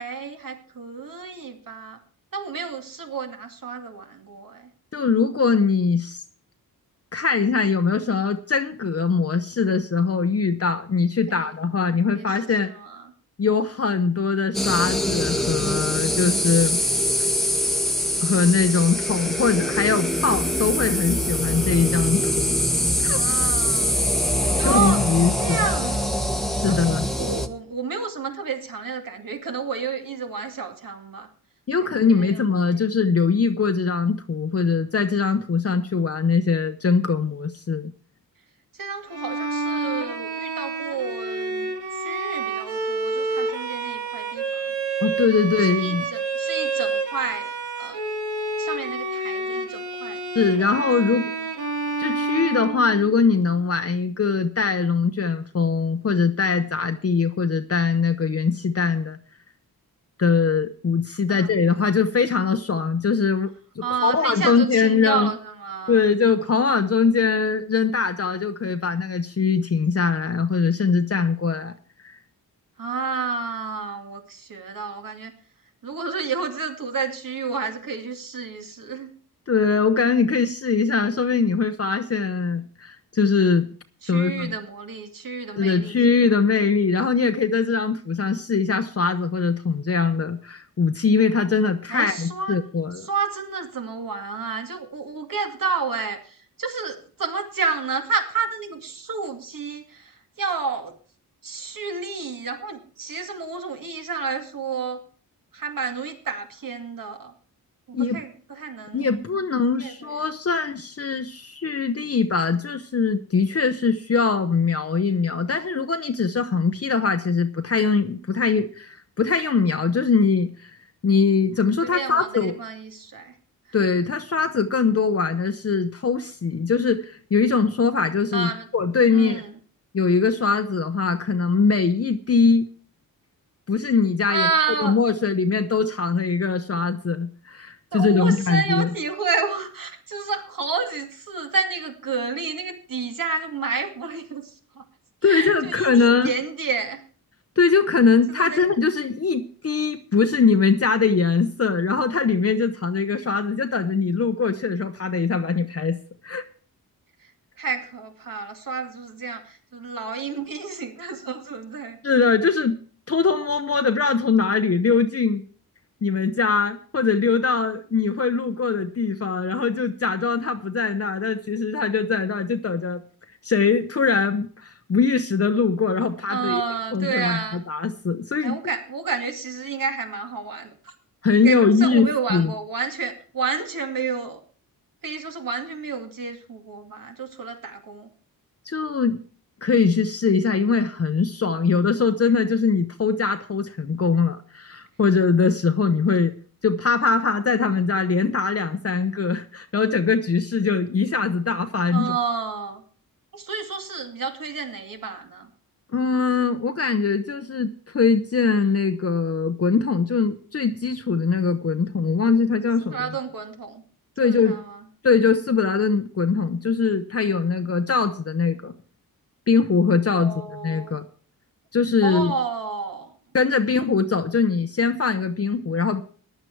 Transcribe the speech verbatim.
哎，还可以吧，但我没有试过拿刷子玩过，哎。就如果你是看一下有没有什么真格模式的时候遇到，你去打的话，你会发现是吗？有很多的刷子和就是和那种桶或者还有炮都会很喜欢这一张图，啊，重疾哦，这样死。是的，我我没有什么特别强烈的感觉，可能我又一直玩小枪吧，也有可能你没怎么就是留意过这张图，或者在这张图上去玩那些真格模式。这张图好像是我遇到过区域比较多，就是它中间那一块地方哦，对对是一对，整是一整块，呃，上面那个台子一整块是。然后如就区域的话，如果你能玩一个带龙卷风或者带砸地或者带那个元气弹的的武器在这里的话，就非常的爽，就是就啊，狂它一下就往中间扔。清掉了是吗？对，就狂往中间扔大招，就可以把那个区域停下来，或者甚至站过来。啊，我学到了，我感觉如果说以后这个图在区域，我还是可以去试一试。对，我感觉你可以试一下，说不定你会发现，就是怎么说，区域的魔力，区域的是的，魅力是区域的吗？魅力。然后你也可以在这张图上试一下刷子或者桶这样的武器，因为它真的哎，太刷适合了。刷真的怎么玩啊？就我我 get 不到哎，就是怎么讲呢？它它的那个树劈要蓄力，然后其实某种意义上来说，还蛮容易打偏的，我不也太不太也能 不能 get 说哎。算是蓄力吧，就是的确是需要瞄一瞄。但是如果你只是横劈的话，其实不太用，不太不太用瞄，就是你你怎么说？随它刷子便往那个地方一甩。对，它刷子更多玩的是偷袭，就是有一种说法，就是如啊，果对面嗯有一个刷子的话，可能每一滴不是你家颜色的啊，墨水里面都藏着一个刷子，就这种我深感觉。有体会，我就是好几次在那个蛤蜊那个底下就埋伏了一个刷子，对，就就可能，一点点，对，就可能它真的就是那个就是一滴不是你们家的颜色，然后它里面就藏着一个刷子，就等着你路过去的时候，啪的一下把你拍死。太可怕了，刷子就是这样，就是老阴逼型的时候存在。是的，就是偷偷摸摸的，不知道从哪里溜进你们家，或者溜到你会路过的地方，然后就假装他不在那儿，但其实他就在那儿，就等着谁突然无意识的路过，然后啪的一下嗯，冲过来把他对啊，打死，所以哎，我感我感觉其实应该还蛮好玩的，很有虽然我没有意思。玩过，完全完全没有，可以说是完全没有接触过吧，就除了打工。就可以去试一下，因为很爽。有的时候真的就是你偷家偷成功了，或者的时候你会就啪啪啪在他们家连打两三个，然后整个局势就一下子大翻转。哦，所以说是比较推荐哪一把呢？嗯，我感觉就是推荐那个滚筒，就最基础的那个滚筒，我忘记它叫什么了。斯普拉顿滚筒，就对，是就它吗？对，就斯普拉顿滚筒，就是它有那个罩子的那个冰壶和罩子的那哦个，就是哦跟着冰壶走，就你先放一个冰壶，然后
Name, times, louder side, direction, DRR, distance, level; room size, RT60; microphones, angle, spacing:
voice 1, 0.0-2.0 2.3-4.7 11.3-11.5 12.1-13.0 23.1-24.0 24.6-25.0 25.4-26.1 26.7-26.8 27.2-31.3 31.8-32.4 38.7-44.7 45.8-47.5 47.8-48.0 48.6-50.2 61.3-61.5 63.8-66.0 72.8-75.3 75.8-79.1 84.0-86.0 91.9-92.6 93.0-100.9 101.4-105.0 105.5-107.3 107.9-109.2 109.8-109.9 121.8-123.3 128.3-128.7 129.1-129.5 134.3-135.0 137.9-144.8 145.3-147.0 148.4-148.6 157.6-162.0 176.3-177.6 178.4-180.9 181.4-184.4 185.0-188.1 201.9-202.8 203.3-205.5 212.9-213.8 214.2-214.8 220.2-221.0 222.0-223.1, right 5 dB, 60° right, 5 dB, 2.4 m, -30 dB
voice 2, 4.9-6.2 7.1-12.7 13.4-16.8 18.2-22.6 23.0-23.2 24.6-25.6 26.5-27.1 31.7-37.9 45.0-46.1 50.3-51.5 52.0-59.2 60.2-65.3 65.9-71.7 72.0-72.2 79.5-83.7 84.1-84.5 85.6-93.1 107.9-108.2 108.9-120.7 121.0-122.6 123.7-129.4 129.9-132.7 133.7-134.5 134.8-138.9 145.2-146.3 147.6-156.0 156.2-156.4 162.0-162.8 163.1-165.4 166.0-173.0 173.4-176.6 176.9-178.6 181.2-182.5 188.7-189.2 189.6-196.3 196.6-202.2 205.9-213.0 214.2-214.6 215.0-218.7 219.5-221.0 221.7-222.3 223.3-226.0, left 5 dB, 40° left, 8 dB, 0.8 m, -22 dB
sound 1, 14.5-27.5, equal, ahead, 1.1 m, -23 dB
Bowed string instrument, 39.1-53.4, right 3 dB, 90° right, 2.2 m, -28 dB
14.5 x 10.5 x 4.6 m, 0.43 s
wide cardioid pair, 110°, 37 cm